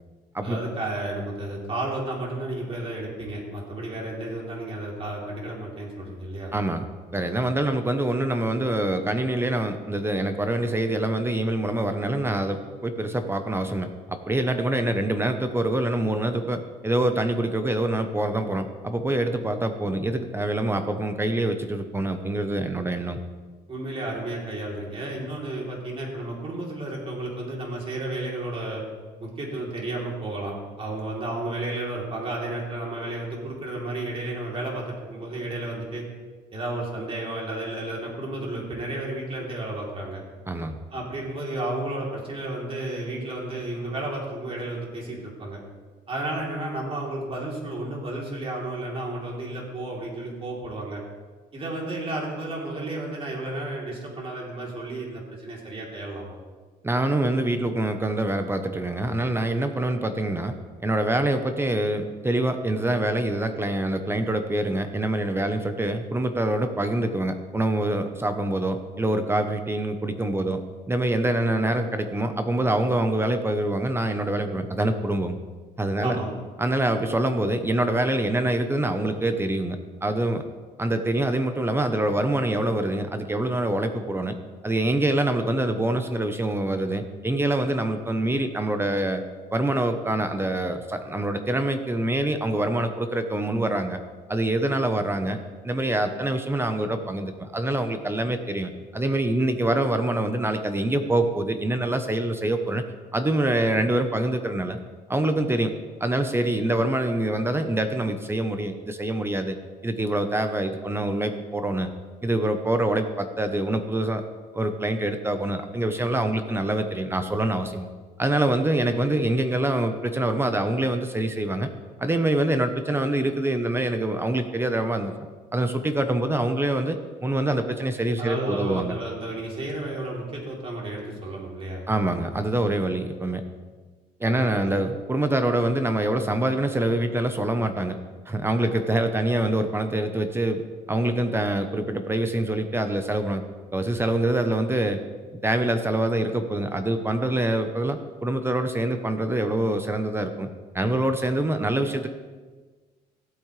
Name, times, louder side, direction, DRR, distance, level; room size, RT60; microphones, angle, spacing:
voice 1, 0.4-6.5 23.7-28.8 29.2-36.0 36.5-40.2 40.9-45.6 46.1-51.0 51.5-56.4 76.0-76.3 128.2-131.9 134.3-134.7, right 2 dB, 35° right, -2 dB, 3.3 m, -32 dB
voice 2, 6.5-6.8 7.1-23.2 40.5-40.8 56.8-60.5 60.8-70.6 70.9-75.4 75.8-76.2 76.6-80.4 80.8-84.3 84.6-89.2 89.5-94.0 94.3-95.4 95.6-102.8 103.1-104.8 105.1-105.7 106.0-109.6 109.8-111.9 112.2-114.2 114.5-117.9 118.2-121.7 122.0-125.1 125.5-128.9 131.9-133.4 134.2-138.0 138.3-140.6 140.9-143.4 143.7-145.0 145.4-150.5 150.7-152.1, right 1 dB, 15° right, 8 dB, 0.8 m, -25 dB
16.0 x 8.6 x 3.3 m, 1.4 s
cardioid pair, 110°, 17 cm